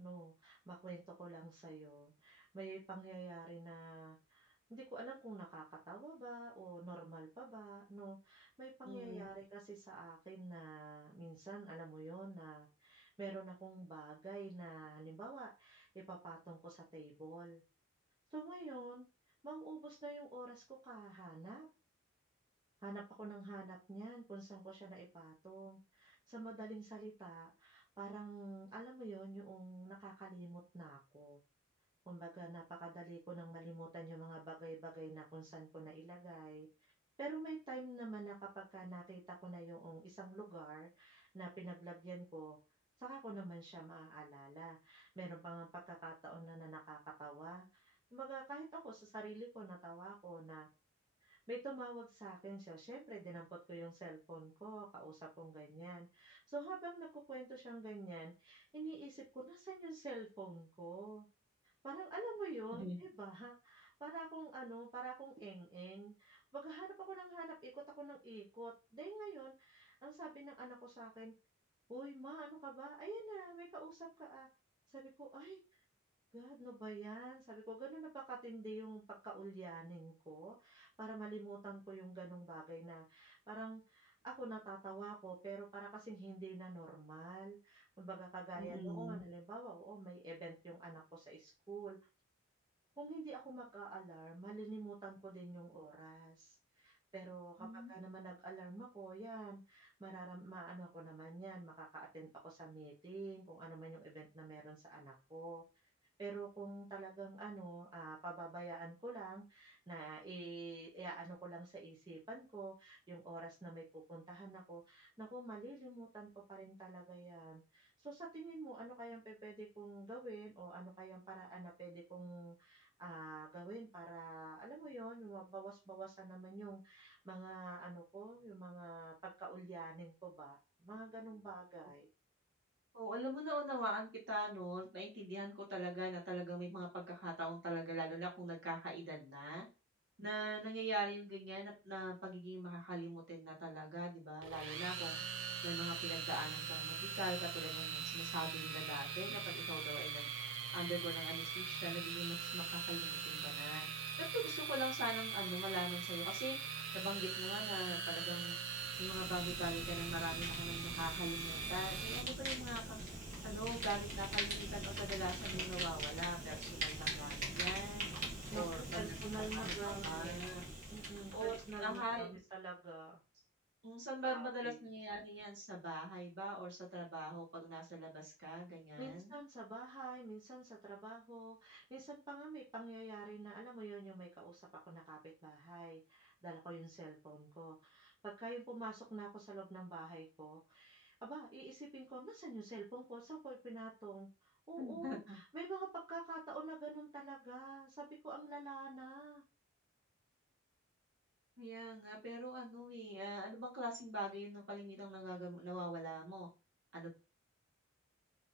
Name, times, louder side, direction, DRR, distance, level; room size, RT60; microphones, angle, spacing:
voice 1, 0.0-17.6 18.3-19.1 19.4-21.7 22.8-31.4 32.1-36.7 37.2-42.6 43.0-50.7 51.2-61.3 61.8-71.3 71.9-74.5 74.9-75.6 76.3-92.0 93.0-105.6 106.2-132.1 168.5-170.4 170.9-173.2 174.2-174.8 179.0-199.4, right 3 dB, 20° right, -4 dB, 0.6 m, -49 dB
voice 2, 8.8-9.3 62.8-63.0 88.6-89.2 97.6-97.9 132.9-139.7 140.2-145.2 145.6-150.3 150.7-153.8 154.2-156.6 156.9-158.5 159.0-163.0 163.4-168.1 168.5-169.1 169.5-169.7 170.0-170.6 171.3-172.3 173.8-179.3 194.8-195.4 201.6-206.5 206.9-207.1, right 1 dB, 55° right, -3 dB, 1.3 m, -43 dB
sound 1, 144.4-162.2, right 7 dB, 70° right, 0.5 m, -42 dB
Fire, 158.7-172.0, right 1 dB, 40° right, 1.0 m, -43 dB
3.6 x 2.7 x 2.5 m, 0.30 s
head